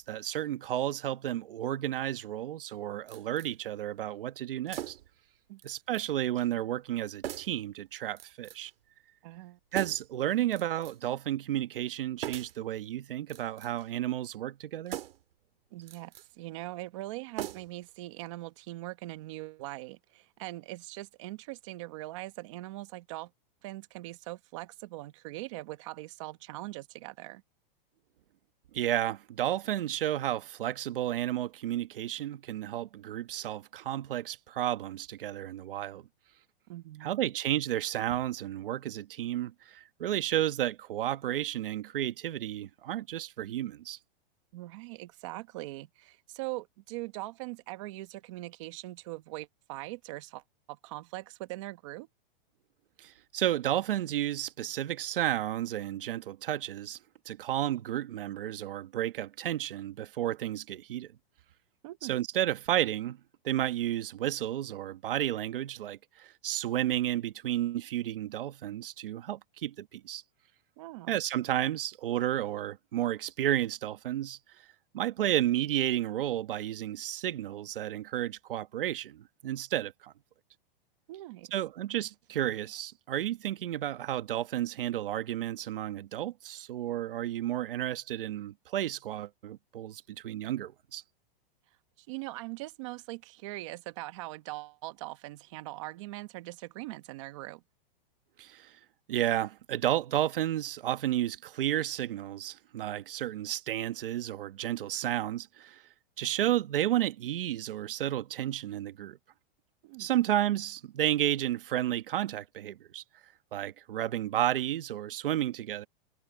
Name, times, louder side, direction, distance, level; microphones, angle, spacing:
voice 1, 0.0-5.0 5.6-8.7 9.7-15.0 28.7-36.1 37.0-44.0 53.0-57.0 57.2-61.1 62.0-70.2 71.1-74.4 74.9-80.1 81.5-91.0 98.4-98.8 99.1-105.8 106.2-109.2 110.0-113.0 113.5-115.9, right 12 dB, 65° right, 1.3 m, -32 dB
Recharge carabine, 3.1-3.5 4.7-5.2 5.6-6.1 6.4-6.5 7.2-7.6 8.2-8.7 9.7-10.2 10.5-11.1 12.2-12.6 13.2-13.9 14.9-15.3 15.8-16.3 17.4-17.9 18.2-18.3, right 11 dB, 85° right, 1.9 m, -41 dB
voice 2, 9.2-9.6 15.7-23.3 23.6-27.4 36.7-37.2 44.5-50.4 50.7-52.1 61.8-62.1 70.8-71.2 81.1-81.5 92.0-97.6 109.8-110.1, right 19 dB, 35° right, 1.1 m, -41 dB
supercardioid pair, 175°, 29 cm